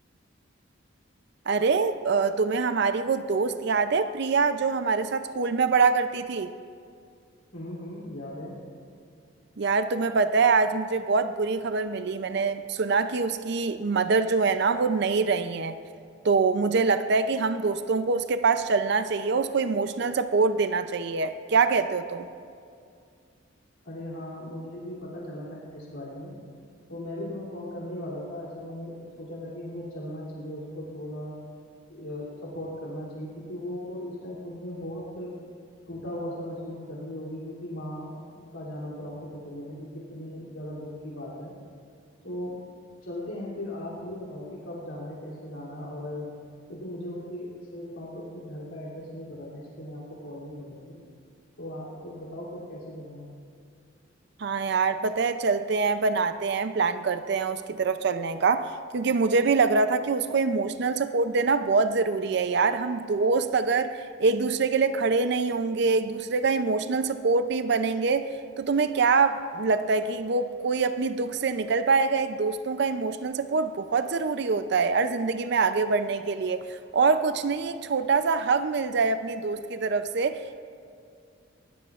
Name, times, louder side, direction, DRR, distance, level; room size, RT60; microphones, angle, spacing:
voice 1, 1.5-6.5 9.6-15.8 16.2-22.3 54.4-80.6, right 4 dB, 55° right, 11 dB, 0.5 m, -25 dB
voice 2, 7.5-8.6 23.8-26.4 26.9-31.3 31.9-35.4 35.9-41.5 42.2-42.6 43.0-46.3 46.7-51.0 51.6-53.3, left 1 dB, 85° left, -5 dB, 3.0 m, -38 dB
22.0 x 16.0 x 2.4 m, 2.3 s
head